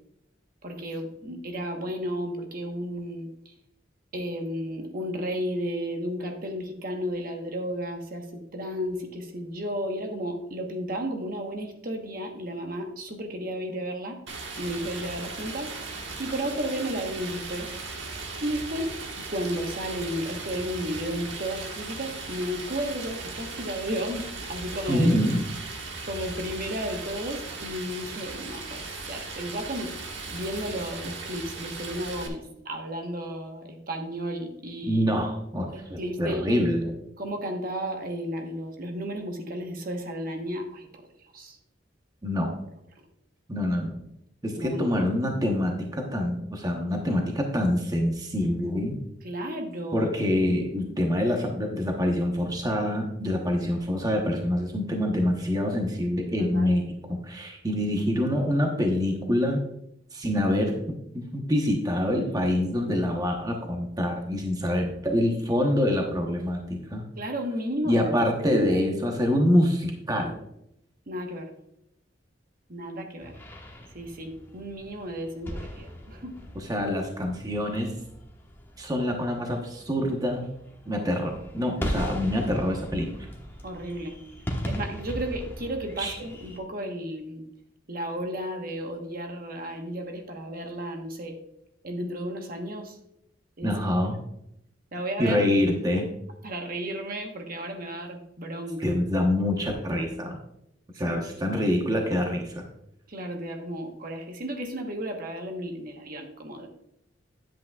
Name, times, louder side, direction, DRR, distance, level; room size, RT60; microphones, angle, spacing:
voice 1, 0.6-3.5 4.1-14.2 14.6-15.7 16.2-17.7 18.4-25.3 26.0-29.9 30.3-35.1 35.7-36.5 37.2-40.9 41.2-41.6 42.9-43.0 44.5-44.9 49.2-50.1 56.4-56.8 67.2-68.1 68.4-69.0 71.1-71.5 72.7-73.4 73.9-76.3 83.6-84.2 84.7-87.4 87.9-91.4 91.8-93.0 93.6-93.8 94.9-95.4 96.4-98.9 101.1-101.3 103.1-106.7, equal, 50° right, 4 dB, 1.2 m, -33 dB
Stream, 14.3-32.3, right 3 dB, 75° right, 1.3 m, -37 dB
voice 2, 24.9-25.4 34.8-36.9 42.2-42.5 43.5-44.0 44.4-49.0 49.9-56.8 57.1-59.6 60.1-60.7 61.1-67.0 67.9-70.3 76.7-77.9 78.8-80.5 80.9-83.1 86.0-86.2 93.6-94.1 95.2-96.1 98.8-100.4 101.0-102.7, left 1 dB, 20° right, 2 dB, 1.0 m, -26 dB
sound 1, 73.2-86.6, equal, 10° left, 1.1 m, -38 dB
10.0 x 8.3 x 2.3 m, 0.79 s
head